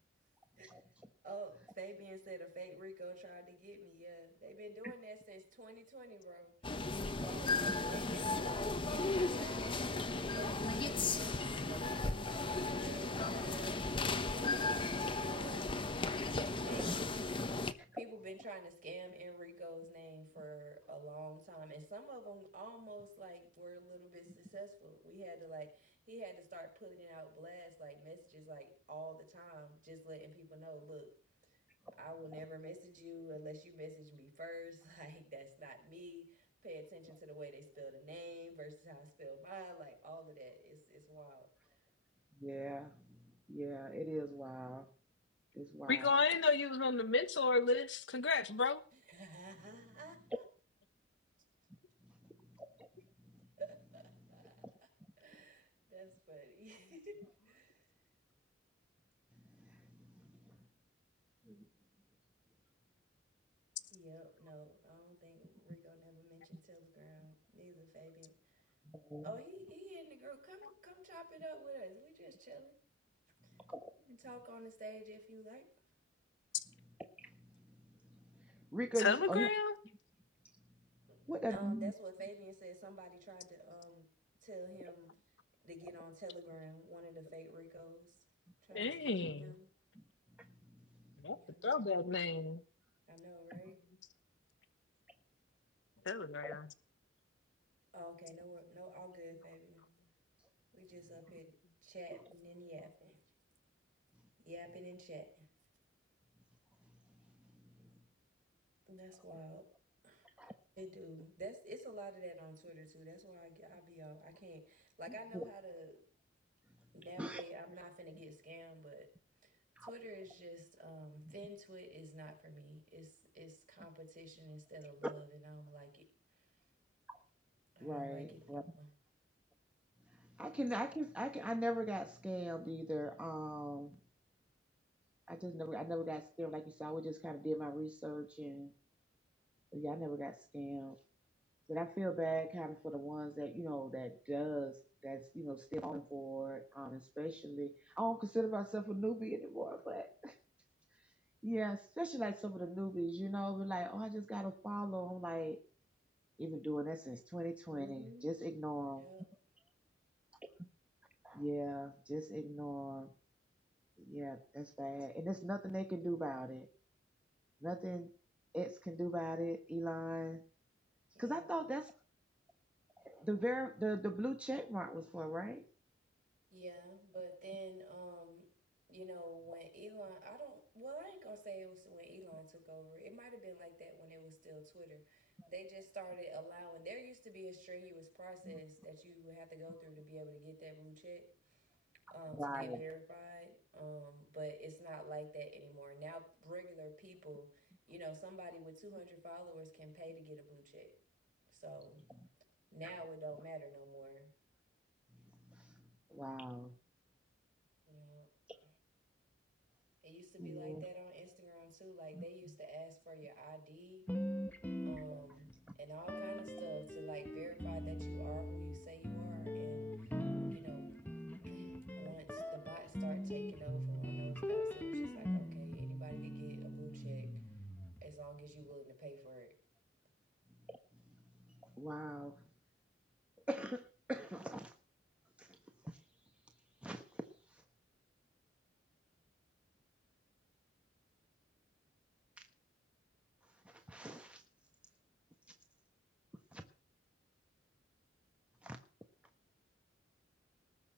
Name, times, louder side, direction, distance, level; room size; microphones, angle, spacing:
voice 1, 1.2-6.5 7.1-14.1 14.3-15.7 16.3-17.0 17.9-31.1 31.4-31.6 32.0-41.5 48.9-50.4 53.6-54.7 55.2-57.2 57.5-57.8 63.9-68.4 69.2-72.8 74.0-75.7 81.1-81.2 81.5-84.1 84.4-85.1 85.6-88.1 88.6-89.7 91.3-91.7 93.1-93.8 97.9-99.8 100.7-101.5 101.8-103.2 104.4-105.5 108.9-109.7 110.0-110.3 110.8-116.0 116.9-119.1 119.4-119.5 119.8-126.1 127.8-128.4 128.8-128.9 157.7-158.3 158.9-159.3 171.1-171.5 176.5-178.5 178.9-191.6 192.1-200.9 201.5-202.0 202.7-204.3 207.9-208.3 208.6-208.7 210.0-214.1 214.8-215.5 215.8-220.2 220.5-220.9 221.5-227.4 228.0-229.5, right 2 dB, 45° right, 5.9 m, -50 dB
sound 1, 6.6-17.7, left 3 dB, 25° left, 1.1 m, -36 dB
voice 2, 6.8-7.3 7.6-7.7 8.3-8.4 16.7-17.0 42.4-43.0 43.5-44.9 45.5-46.2 52.6-52.9 54.6-54.7 59.6-59.8 60.2-60.3 61.5-61.6 68.9-69.2 73.7-73.9 78.4-79.5 81.3-81.9 88.7-88.8 89.2-89.3 93.5-93.6 96.4-96.6 110.4-110.5 115.3-115.4 117.2-117.4 119.8-119.9 121.2-121.3 127.8-128.6 130.4-134.0 135.3-138.7 139.7-141.0 141.7-144.8 145.0-150.4 151.4-155.6 156.4-159.0 160.6-160.7 161.2-163.1 164.0-166.7 167.6-168.1 168.5-170.4 171.2-171.9 173.0-175.6 185.4-185.5 192.3-192.8 205.6-205.7 206.1-206.7 210.4-210.8 212.1-212.2 215.1-215.2 231.6-232.4 233.5-234.7 235.4-235.6 235.8-236.0 236.8-237.2 242.4-242.5 243.6-244.4 246.5-246.6 248.6-248.8, right 1 dB, 5° right, 1.3 m, -41 dB
voice 3, 45.9-48.8 79.0-79.7 88.7-89.5 91.2-91.4 91.6-92.6 96.0-96.7, left 4 dB, 70° left, 1.2 m, -33 dB
sound 2, 214.1-215.5 216.1-228.3, equal, 10° left, 1.4 m, -43 dB
19.5 x 6.7 x 7.7 m
head